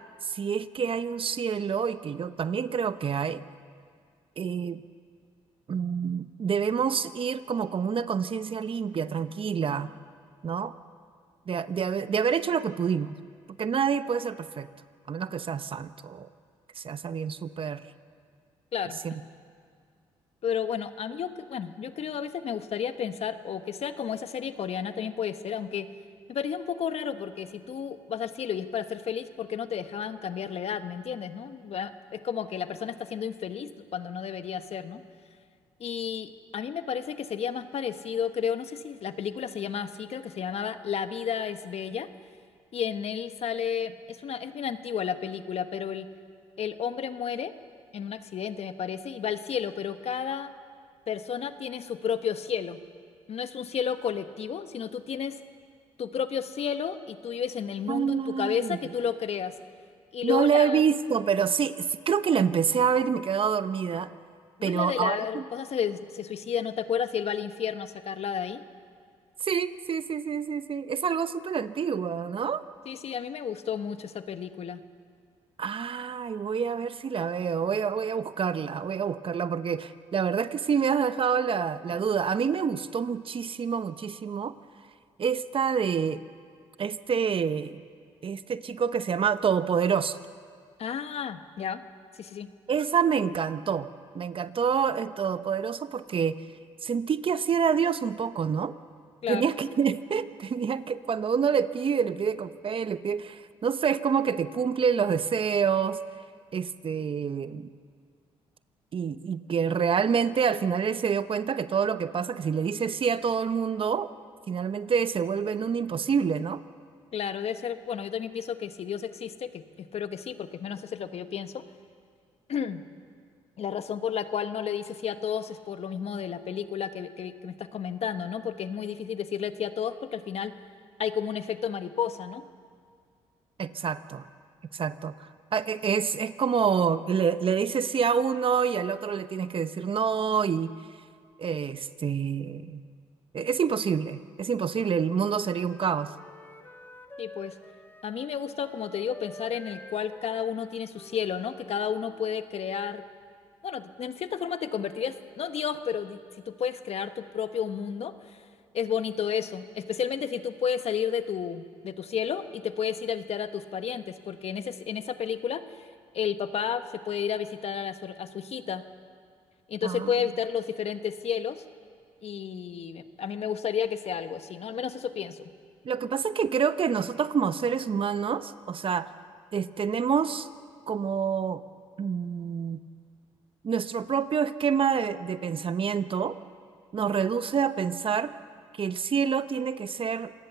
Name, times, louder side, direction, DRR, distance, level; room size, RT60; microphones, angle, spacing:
voice 1, 0.2-3.4 4.4-4.8 5.7-9.9 10.4-10.7 11.5-13.2 13.6-14.7 15.1-16.3 16.8-17.8 19.0-19.2 57.9-58.8 60.2-64.1 64.6-65.4 69.4-72.6 75.6-84.5 85.2-86.2 86.8-87.8 88.2-90.2 92.7-93.9 94.1-96.4 96.8-98.7 99.3-106.0 106.5-107.7 108.9-114.1 114.5-116.6 133.6-134.3 134.7-140.7 141.4-142.8 143.3-146.1 169.8-170.1 175.8-179.1 179.5-180.5 180.9-181.6 182.0-182.8 183.6-186.4 186.9-188.3 188.8-190.3, right 7 dB, 50° right, 13 dB, 0.9 m, -27 dB
voice 2, 20.4-25.9 26.3-35.0 35.8-42.1 42.7-46.1 46.6-47.5 47.9-50.5 51.1-52.8 53.3-55.4 56.0-59.5 60.1-60.8 64.6-68.6 72.8-74.8 90.8-91.8 92.2-92.5 99.2-99.5 117.1-121.6 122.5-122.8 123.6-130.5 131.0-132.4 147.2-147.6 148.0-153.0 153.6-156.2 156.5-158.4 158.7-165.9 166.1-168.8 169.7-171.6 172.2-175.5, left 8 dB, 60° left, 10 dB, 1.2 m, -32 dB
Wind instrument woodwind instrument, 144.7-152.5, left 2 dB, 15° left, 1.8 m, -49 dB
27.0 x 18.5 x 6.9 m, 2.1 s
supercardioid pair, 60°, 12 cm